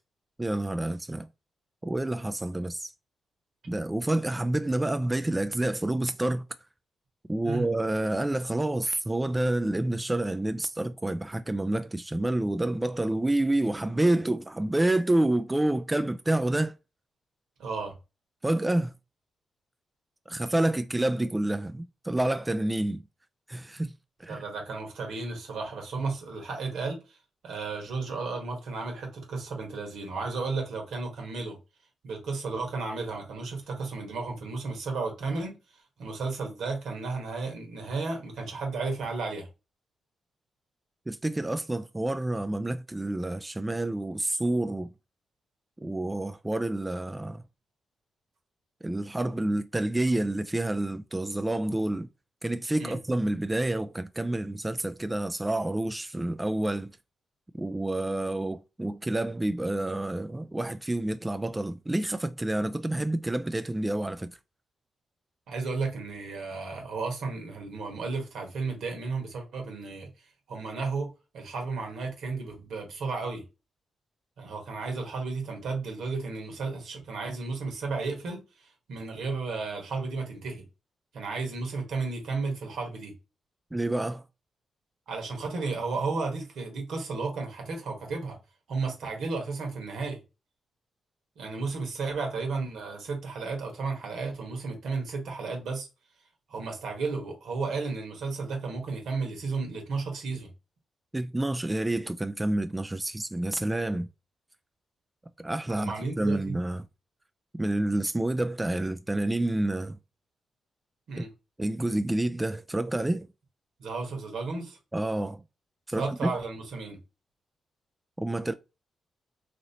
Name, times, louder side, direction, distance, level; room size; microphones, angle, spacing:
voice 1, 0.4-1.3 1.8-2.9 3.7-6.4 7.3-16.7 18.4-18.9 20.3-23.0 23.5-23.9 24.2-24.4 41.1-44.9 45.8-47.4 48.8-52.1 52.4-56.9 57.6-64.4 83.7-84.2 101.1-104.1 105.4-106.8 107.5-110.0 111.2-111.3 111.6-113.3 114.9-115.4 115.9-116.3 118.2-118.5, right 1 dB, 20° right, 0.3 m, -28 dB
voice 2, 17.6-17.9 24.3-27.2 27.4-31.6 32.0-35.5 36.0-39.5 52.8-53.0 65.5-70.1 70.5-71.1 71.3-73.4 74.4-80.6 81.1-83.1 85.1-88.4 88.7-90.2 91.4-95.9 96.5-100.5 105.7-106.5 111.1-111.3 113.8-114.8 116.0-117.0, right 4 dB, 80° right, 1.2 m, -33 dB
3.0 x 2.8 x 2.7 m
supercardioid pair, 50°, 0 cm